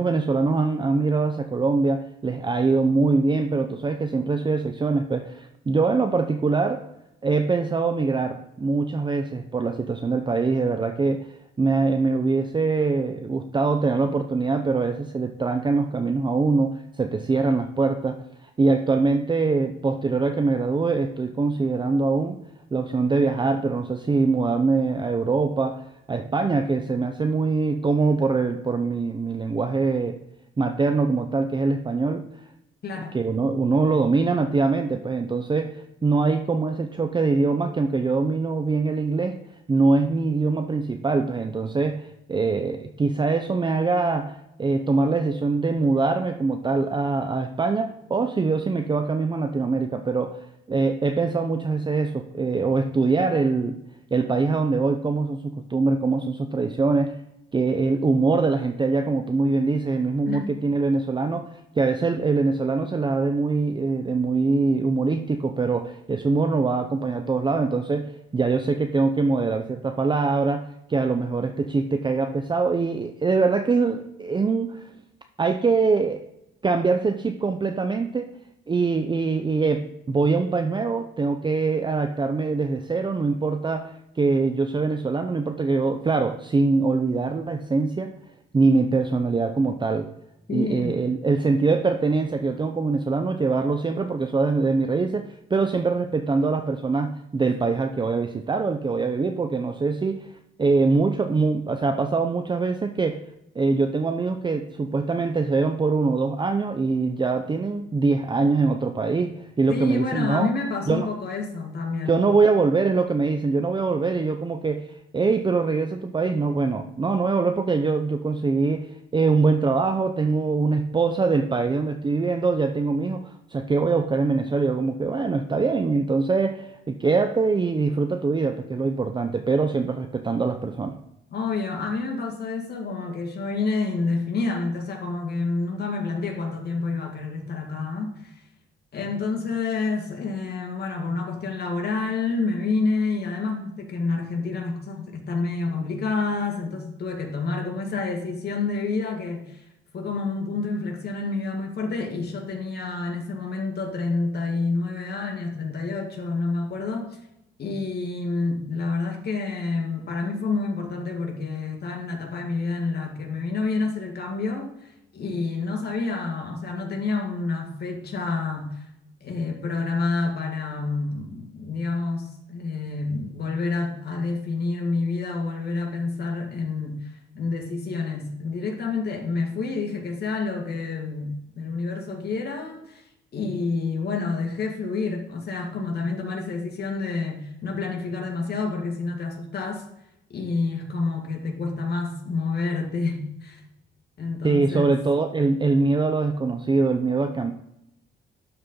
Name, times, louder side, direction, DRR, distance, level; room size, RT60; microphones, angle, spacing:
voice 1, 0.0-6.9 7.2-18.2 18.6-22.4 22.7-25.8 26.1-30.2 30.6-32.3 33.1-39.4 39.7-53.8 54.1-57.1 57.5-61.5 61.8-74.9 75.4-76.3 76.6-78.3 78.7-88.1 88.5-90.1 90.5-100.3 100.6-103.2 103.6-110.5 110.9-111.1 112.1-131.0 194.4-197.5, right 4 dB, 25° right, 6 dB, 0.6 m, -23 dB
voice 2, 32.8-33.2 60.3-60.4 90.5-91.0 109.7-112.2 131.3-138.3 138.9-149.6 149.9-157.2 157.6-168.8 169.2-183.0 183.3-189.8 190.3-193.6 194.2-195.0, left 3 dB, 55° left, 2 dB, 2.0 m, -28 dB
12.0 x 4.3 x 3.8 m, 0.83 s
cardioid pair, 90°, 20 cm